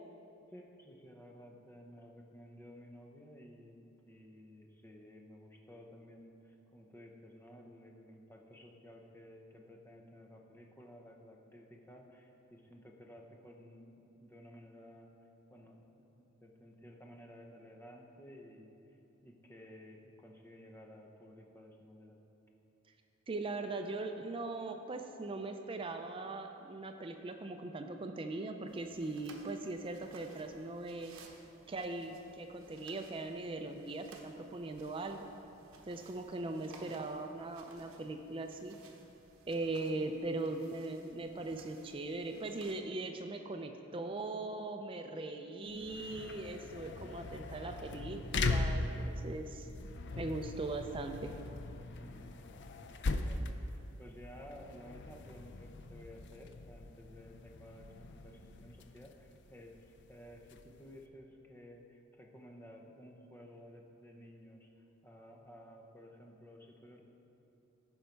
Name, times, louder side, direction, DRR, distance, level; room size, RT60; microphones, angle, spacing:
voice 1, 0.5-15.2 15.5-22.2 46.8-47.2 52.0-52.3 52.9-67.0, equal, 10° left, 1 dB, 0.7 m, -55 dB
voice 2, 23.3-31.1 31.7-35.3 35.9-38.8 39.5-49.7 50.1-51.3, right 2 dB, 25° right, 6 dB, 0.4 m, -40 dB
sound 1, 28.7-42.8, right 3 dB, 80° right, 1.0 m, -60 dB
sound 2, 45.7-61.0, left 3 dB, 55° left, 0.5 m, -40 dB
14.5 x 5.5 x 4.5 m, 2.9 s
head